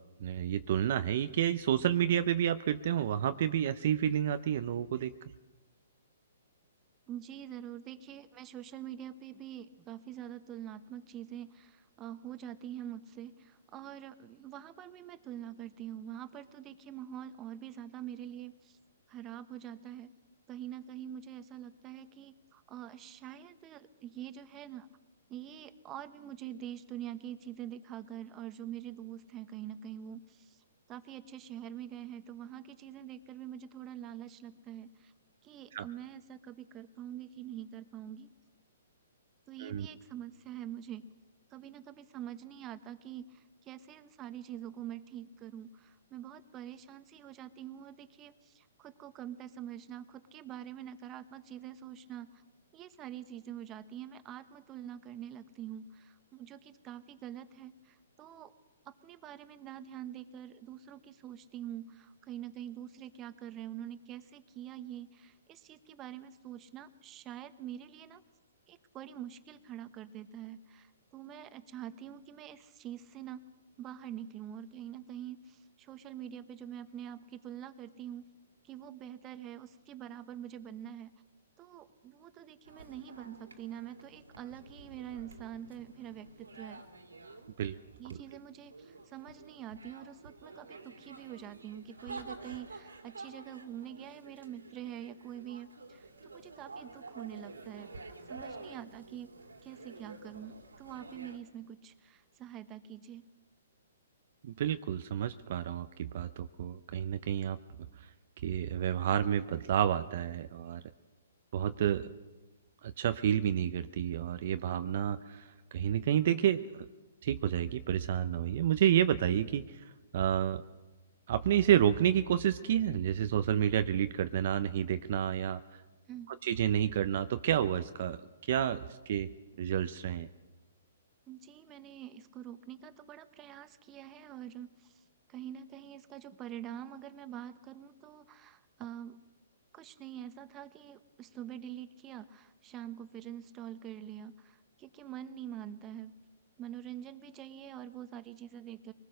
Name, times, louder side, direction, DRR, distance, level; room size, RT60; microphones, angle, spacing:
voice 1, 0.2-5.1 35.7-35.9 39.6-39.9 87.6-87.8 104.4-107.6 108.0-108.1 108.4-110.8 111.5-112.1 112.8-116.9 117.2-120.6 121.3-125.8 126.3-129.3 129.6-130.3, right 10 dB, 55° right, 10 dB, 0.7 m, -30 dB
voice 2, 7.1-18.8 19.1-20.1 20.5-24.9 25.3-30.6 30.9-35.1 35.4-38.3 39.5-41.0 41.5-52.4 52.7-58.5 58.8-68.2 68.7-73.4 73.8-78.3 78.6-81.1 81.6-86.8 88.0-99.3 99.6-103.3 126.1-126.3 131.3-135.0 135.3-139.2 139.7-146.2 146.6-148.9, right 10 dB, 25° right, 11 dB, 1.1 m, -45 dB
sound 1, 82.6-101.4, right 3 dB, 90° right, 2.5 m, -50 dB
23.0 x 20.0 x 6.5 m, 1.2 s
hypercardioid pair, 130°, 0 cm